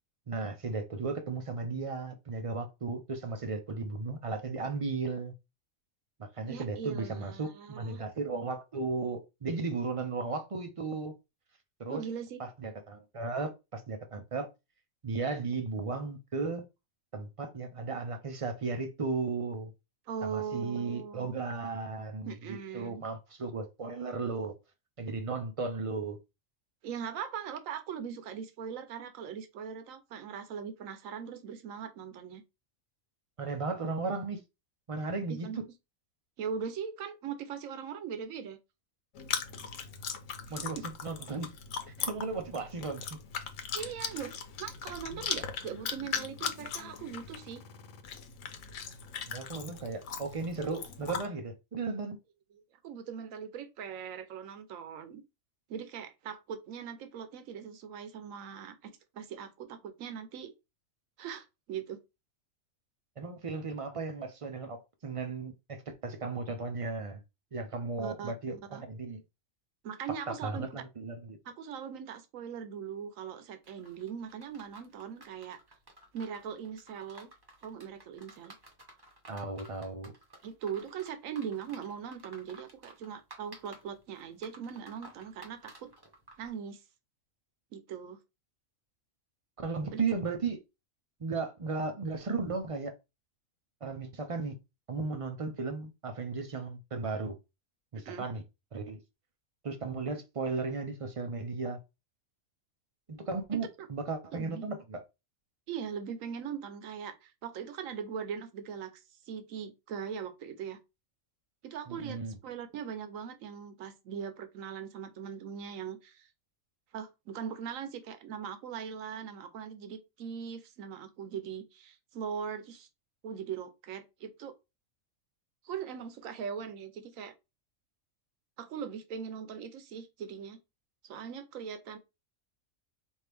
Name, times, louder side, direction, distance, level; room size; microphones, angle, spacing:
voice 1, 0.3-5.3 6.2-11.1 11.8-12.0 12.4-14.5 15.0-16.7 17.1-19.7 20.2-24.5 25.0-26.2 33.4-34.4 34.9-35.6 40.5-40.8 41.0-41.5 42.0-43.2 49.3-52.2 63.2-67.2 67.5-69.2 70.1-71.4 79.3-80.1 89.6-90.6 91.2-92.9 93.8-94.6 94.9-97.4 97.9-98.4 98.7-99.0 99.6-101.8 103.1-105.0 111.9-112.4, right 4 dB, 50° right, 0.4 m, -35 dB
voice 2, 6.5-8.0 11.9-12.4 20.1-21.3 22.2-23.0 26.8-32.4 35.3-35.6 36.4-38.6 40.5-40.8 43.7-44.3 44.6-47.6 52.5-55.2 55.7-60.5 61.2-62.0 68.0-68.8 69.8-70.6 71.4-75.6 76.1-77.3 77.6-78.5 80.4-85.9 86.4-86.8 87.7-88.2 89.9-90.0 97.9-98.2 104.3-104.6 105.7-109.0 109.3-110.8 111.6-116.3 116.9-122.9 123.2-124.5 125.6-127.3 128.6-130.6 131.0-132.0, right 7 dB, 80° right, 1.1 m, -40 dB
Chewing mastication, 39.2-51.3, left 7 dB, 75° left, 1.0 m, -39 dB
sound 1, 73.6-86.5, right 2 dB, 20° right, 0.7 m, -54 dB
4.5 x 2.7 x 3.3 m
omnidirectional pair, 1.4 m